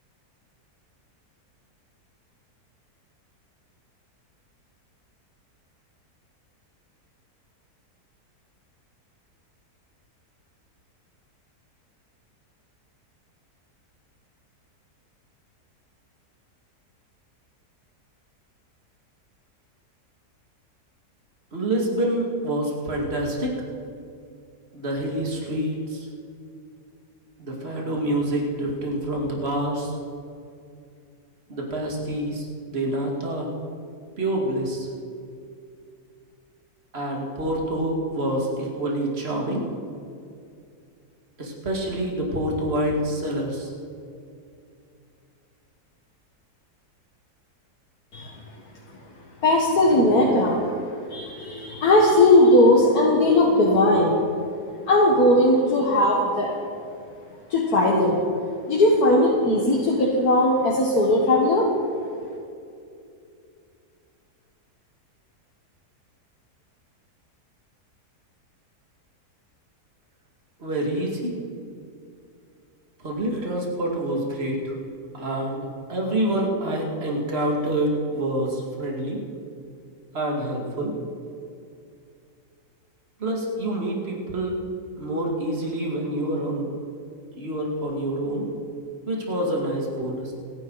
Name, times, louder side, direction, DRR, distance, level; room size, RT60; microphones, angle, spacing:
voice 1, 21.5-23.5 24.7-26.1 27.4-29.9 31.5-33.5 34.2-34.9 36.9-39.6 41.4-43.7 70.6-71.4 73.0-74.7 75.1-79.2 80.1-80.9 83.2-84.6 85.0-86.7 87.4-88.5 89.1-90.3, right 1 dB, 40° right, -1 dB, 2.5 m, -27 dB
voice 2, 49.4-50.8 51.1-54.2 54.9-56.6 57.5-58.2 58.7-61.7, left 1 dB, 65° left, -2 dB, 2.0 m, -18 dB
28.5 x 10.5 x 4.0 m, 2.5 s
omnidirectional pair, 1.7 m